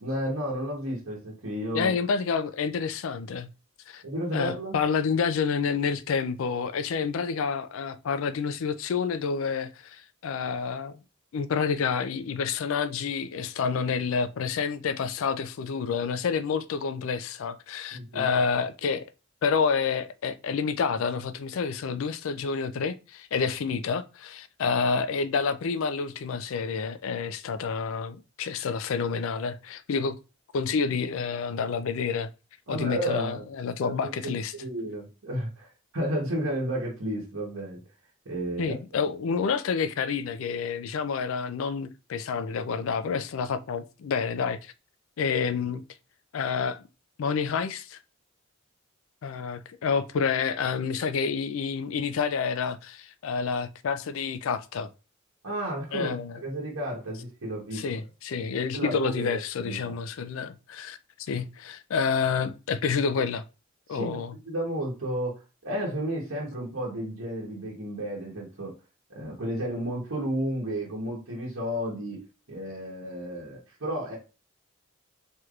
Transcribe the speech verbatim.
Eh, no, non l'ho visto questo qui. Eh, in Io... pratica è interessante. E di cosa Eh, parla? parla di un viaggio nel, nel tempo e cioè in pratica eh, parla di una situazione dove eh, in pratica i, i personaggi stanno nel presente, passato e futuro. È una serie molto complessa Mhm. eh, che però è, è- è limitata. Hanno fatto mi sa che sono due stagioni o tre ed è finita. Eh, e dalla prima all'ultima serie è stata, cioè, è stata fenomenale. Quindi co- consiglio di eh, andarla a vedere o di Vabbè, metterla allora nella tua la bucket aggiungo anche list. io. La aggiungo nel bucket list, va bene. Eh, Sì, eh, un- un'altra che è carina, che diciamo era non pesante da guardare, però è stata fatta bene, dai. Ehm, eh, Money Heist, eh, eh, oppure eh, mi sa che i- i- in Italia era eh, La Casa di Carta. Ah, la Eh, Casa di Carta, sì, sì, l'ho sì, visto. sì, è il Quella titolo pure è diverso, diciamo. carina. sul- Sì. Eh, è piaciuto quella? Sì, mi è O- piaciuta molto. È secondo me sempre un po' del genere di Breaking Bad, nel senso, eh, quelle serie molto lunghe, con molti episodi, eh, però è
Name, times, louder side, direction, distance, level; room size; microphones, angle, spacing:
voice 1, 0.0-1.9 4.0-4.8 17.9-18.3 32.7-33.5 33.8-37.8 38.2-38.7 55.4-56.1 56.4-57.8 58.7-59.9 63.9-64.2 64.4-68.7 69.1-72.2 72.5-74.1, equal, 80° right, 1.1 m, -32 dB
voice 2, 1.7-3.5 3.9-4.0 4.3-11.0 11.3-19.1 19.4-30.2 30.5-32.3 32.7-34.5 38.6-44.7 45.2-45.9 46.3-46.8 47.2-48.0 49.2-54.9 55.9-56.4 57.7-63.4 63.9-64.4, left 5 dB, 75° left, 0.4 m, -29 dB
3.2 x 2.9 x 2.4 m
head